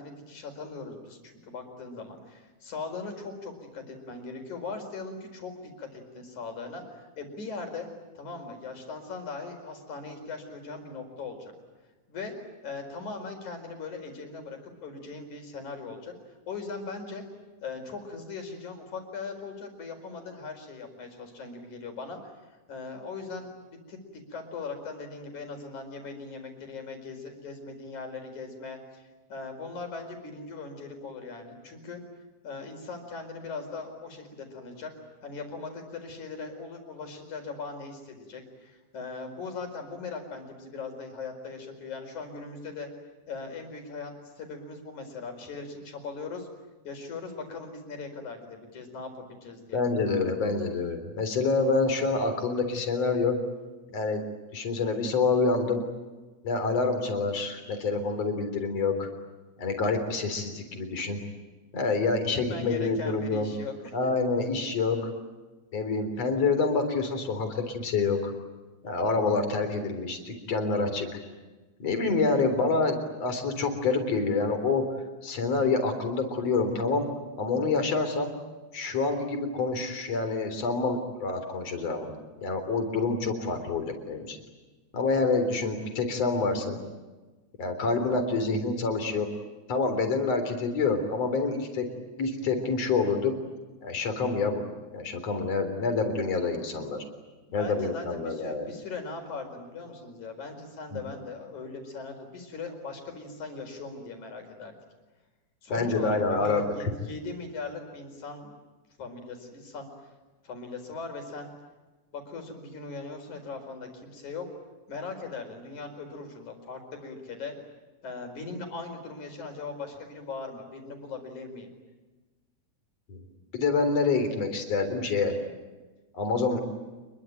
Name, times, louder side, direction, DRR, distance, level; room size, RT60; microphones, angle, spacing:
voice 1, 0.0-5.5 5.8-7.9 8.2-11.5 12.1-12.3 12.6-16.1 16.5-17.2 17.6-24.0 24.3-32.0 32.4-34.9 35.2-42.9 43.3-46.5 46.8-49.8 62.5-63.7 64.0-64.1 97.5-104.7 105.6-108.5 109.0-109.9 110.4-111.5 112.1-114.5 114.9-117.5 118.0-121.7, left 4 dB, 70° left, 5 dB, 6.1 m, -39 dB
voice 2, 49.7-53.4 53.9-54.2 54.5-55.8 56.4-59.1 59.6-61.2 61.7-63.5 63.9-65.1 65.7-68.3 68.8-71.2 71.8-74.8 75.2-77.1 77.4-78.3 78.7-82.1 82.4-84.4 84.9-86.8 87.6-89.3 89.7-91.9 92.2-93.4 93.8-94.6 94.9-97.0 97.5-98.7 100.9-101.0 105.7-106.9 123.1-123.2 123.5-125.4 126.1-126.6, left 4 dB, 55° left, 7 dB, 4.7 m, -27 dB
27.5 x 23.0 x 9.1 m, 1.2 s
omnidirectional pair, 3.6 m